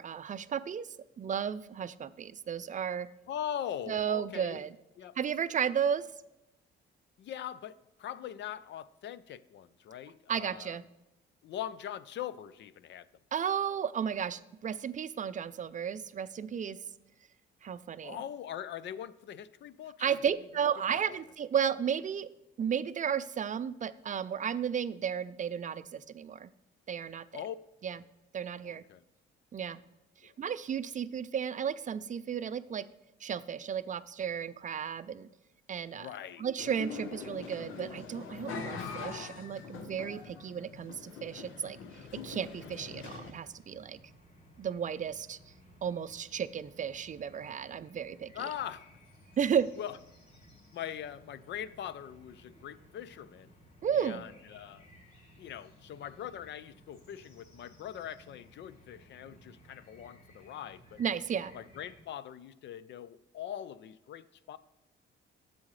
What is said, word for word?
uh, Hush Puppies. Love Hush Puppies. Those are Oh, so okay. good. Yep. Have you ever tried those? Yeah, but probably not authentic ones, right? I Uh, gotcha. Long John Silver's even had them. Oh, oh my gosh. Rest in peace, Long John Silver's. Rest in peace. How funny. Oh, are are they one for the history books, I or do think you so. I haven't seen well, maybe maybe there are some, but, um, where I'm living, there they do not exist anymore. They are not there. Oh, Yeah, they're not here. okay. Yeah. I'm not a huge seafood fan. I like some seafood. I like like shellfish. I like lobster and crab and and uh, I Right. like shrimp. Shrimp is really good, but I don't I don't love fish. I'm like very picky when it comes to fish. It's like it can't be fishy at all. It has to be like the whitest, almost chicken fish you've ever had. I'm very picky. Ah, well, my uh, my grandfather was a great fisherman, Mm. and uh, you know, so my brother and I used to go fishing with my brother. Actually enjoyed fishing. I was just kind of along for the ride, but Nice, yeah. my grandfather used to know all of these great spots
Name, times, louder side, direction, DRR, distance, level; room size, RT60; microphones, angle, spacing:
voice 1, 0.0-3.1 3.9-4.7 5.2-6.1 10.3-10.8 13.3-16.8 17.6-18.2 20.0-22.3 22.6-26.5 26.9-27.3 27.8-28.0 28.3-28.8 29.5-29.8 30.2-32.9 33.2-35.3 35.7-36.1 36.4-41.8 42.1-44.0 44.6-45.4 45.8-48.3 49.4-49.7 53.8-54.2 61.0-61.5, right 8 dB, 40° right, 14 dB, 0.4 m, -33 dB
voice 2, 3.3-4.6 5.0-5.2 7.2-10.8 11.4-13.1 18.0-20.2 20.9-21.2 27.3-27.6 28.6-29.0 30.2-30.3 35.9-36.5 48.3-48.9 49.8-50.0 50.7-53.5 53.9-54.9 55.4-61.0 61.5-64.6, left 10 dB, 65° left, 16 dB, 0.5 m, -42 dB
sound 1, 36.6-43.3, left 5 dB, 90° left, 1.0 m, -43 dB
Early Summer Morning Ambience with Birds Berlin, 42.8-62.0, equal, 45° left, 3.2 m, -58 dB
11.0 x 7.6 x 3.2 m, 0.94 s
cardioid pair, 90°, 20 cm